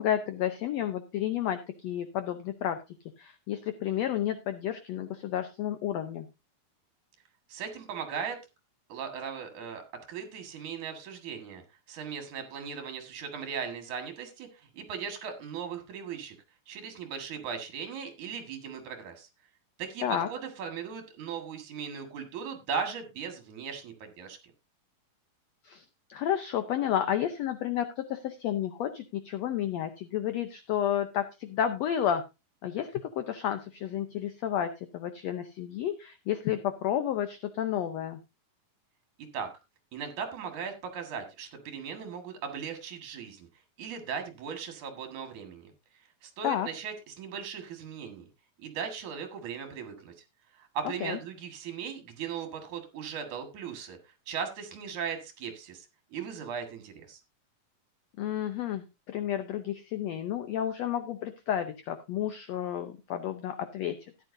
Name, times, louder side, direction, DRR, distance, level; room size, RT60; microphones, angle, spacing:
voice 1, 0.0-2.8 3.2-6.3 20.0-20.3 25.6-25.8 26.1-32.2 32.6-38.2 46.4-46.7 51.0-51.2 58.2-64.0, left 10 dB, 80° left, 9 dB, 1.5 m, -31 dB
voice 2, 7.5-8.4 8.9-9.8 10.1-11.6 11.9-16.4 16.7-19.3 19.8-24.4 39.3-39.5 39.9-43.5 43.8-45.6 46.2-48.3 48.6-50.1 50.6-54.0 54.3-55.9 56.1-57.2, right 7 dB, 65° right, 6 dB, 3.0 m, -38 dB
13.5 x 10.5 x 2.6 m, 0.26 s
omnidirectional pair, 3.9 m